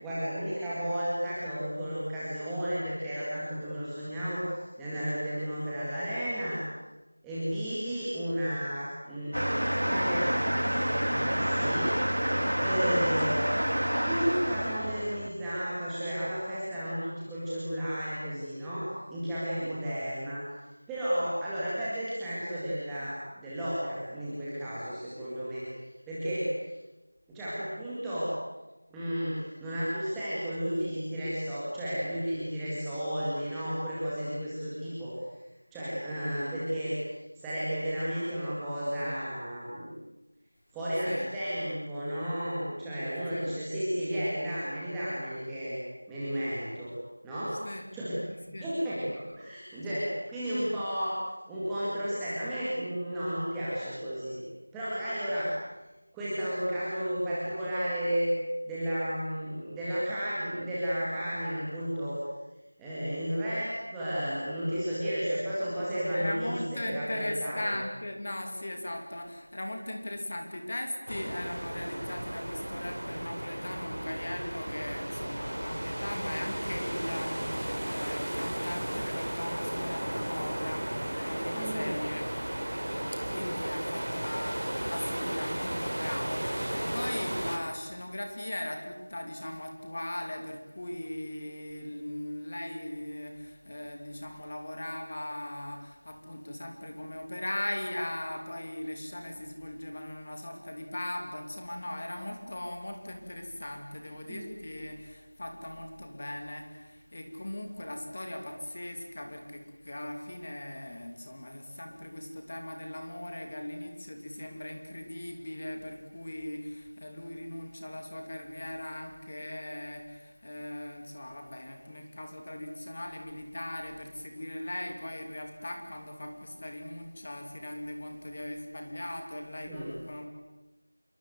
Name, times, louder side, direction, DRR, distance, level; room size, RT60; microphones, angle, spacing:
voice 1, 0.0-6.6 7.2-12.0 12.6-13.4 14.0-20.4 20.9-25.7 26.1-26.7 27.3-28.3 28.9-35.3 35.7-40.0 40.7-45.8 46.1-46.9 47.2-47.6 47.9-48.2 48.5-49.1 49.4-54.4 54.7-55.5 56.1-58.3 58.6-62.2 62.8-66.6 66.9-67.8 81.5-81.8 83.2-83.5 104.3-104.5 129.7-129.9, equal, ahead, -11 dB, 1.9 m, -33 dB
sound 1, 9.3-15.3, equal, 70° right, 3.7 m, -28 dB
voice 2, 66.1-82.3 83.1-130.3, left 1 dB, 20° left, 3 dB, 2.9 m, -39 dB
sound 2, 71.1-87.6, right 1 dB, 50° right, 4.1 m, -34 dB
27.0 x 23.0 x 9.4 m, 1.1 s
figure-of-eight pair, 180°, 0 cm